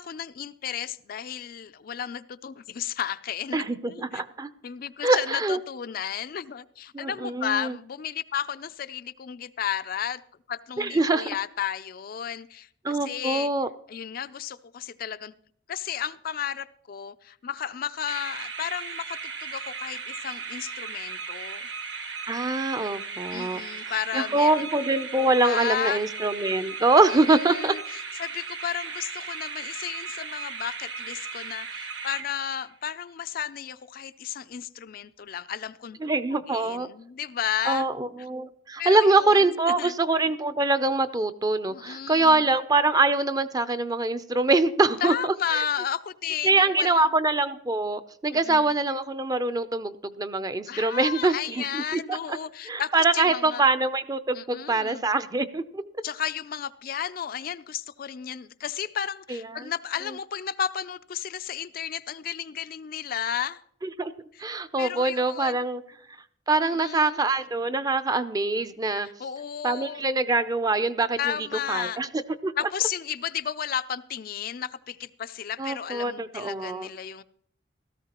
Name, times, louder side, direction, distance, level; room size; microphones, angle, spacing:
voice 1, 0.0-3.6 3.9-4.2 4.6-10.2 10.5-13.5 13.9-15.3 15.7-21.6 23.3-24.7 25.4-26.0 27.1-36.0 36.5-37.9 38.8-39.5 39.8-40.0 41.7-42.5 45.0-47.1 48.3-48.7 50.7-53.7 54.3-55.0 56.0-63.6 64.3-64.4 64.8-65.6 66.6-67.2 69.0-70.0 71.2-72.0 72.6-77.2, left 9 dB, 50° left, 0.4 m, -33 dB
voice 2, 3.5-4.5 5.0-5.6 6.9-7.8 10.8-11.3 12.8-13.7 22.3-27.7 36.0-36.9 37.6-45.6 46.4-52.4 52.7-55.8 59.3-59.7 63.8-64.1 64.4-65.8 66.5-69.1 69.6-71.4 71.7-72.1 72.4-72.5 75.6-76.9, right 2 dB, 20° right, 0.5 m, -24 dB
sound 1, 18.1-32.7, right 5 dB, 65° right, 1.6 m, -37 dB
16.5 x 13.5 x 2.9 m
head